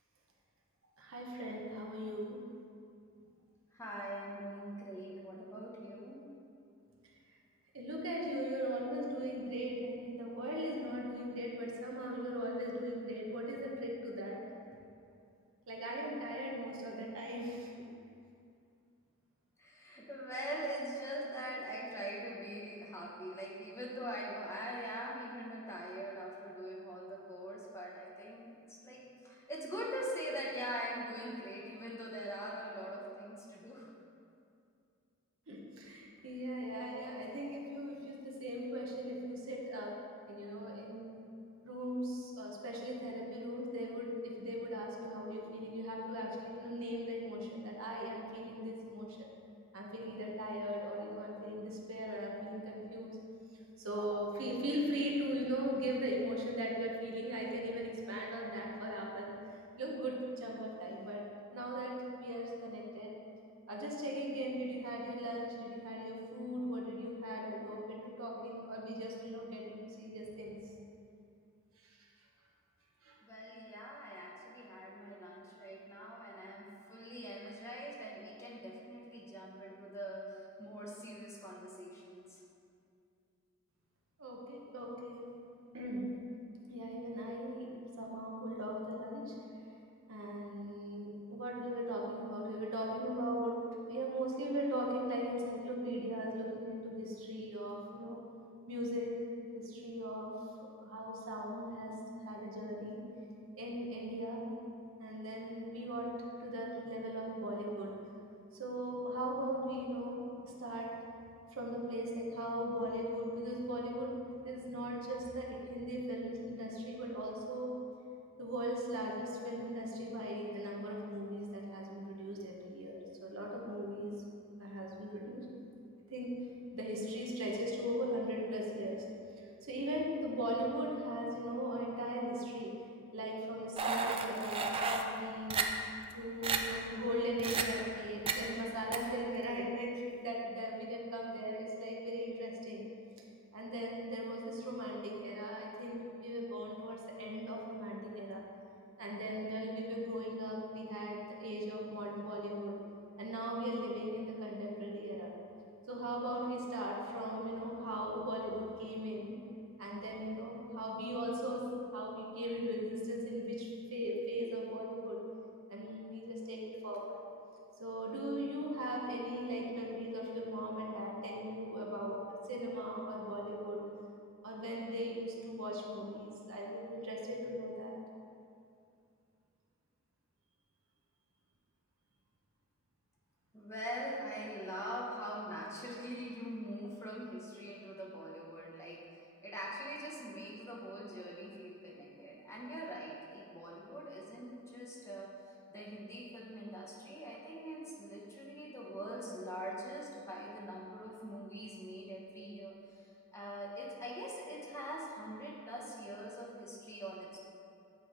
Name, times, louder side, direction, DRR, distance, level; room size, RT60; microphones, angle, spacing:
voice 1, 1.0-2.4 7.7-14.4 15.7-17.7 35.5-40.0 40.3-41.1 41.6-49.3 49.7-53.2 53.8-61.2 61.5-63.1 63.7-70.6 73.0-73.2 84.2-85.3 85.7-86.1 86.7-89.4 90.1-98.2 98.7-99.3 99.5-100.3 100.6-101.9 102.2-103.0 103.5-104.5 105.0-106.1 106.4-108.0 108.6-111.0 111.5-114.2 114.4-117.7 118.4-124.1 124.6-125.4 126.1-126.4 126.7-129.0 129.6-132.7 133.1-135.6 136.1-142.8 143.5-148.4 149.0-152.8 153.2-155.3 155.9-159.3 159.8-165.2 165.7-167.2 167.8-172.2 172.5-173.8 174.4-177.9, equal, 75° right, -1 dB, 1.0 m, -39 dB
voice 2, 3.7-6.2 19.6-33.9 73.2-82.4 183.5-207.4, equal, 15° left, -4 dB, 0.9 m, -43 dB
sound 1, 133.8-135.0 135.5-135.6 136.1-136.2 136.4-136.6 137.4-137.6 138.3-138.4 138.9-139.0, right 5 dB, 25° right, 0.3 m, -33 dB
8.5 x 3.2 x 4.4 m, 2.5 s
head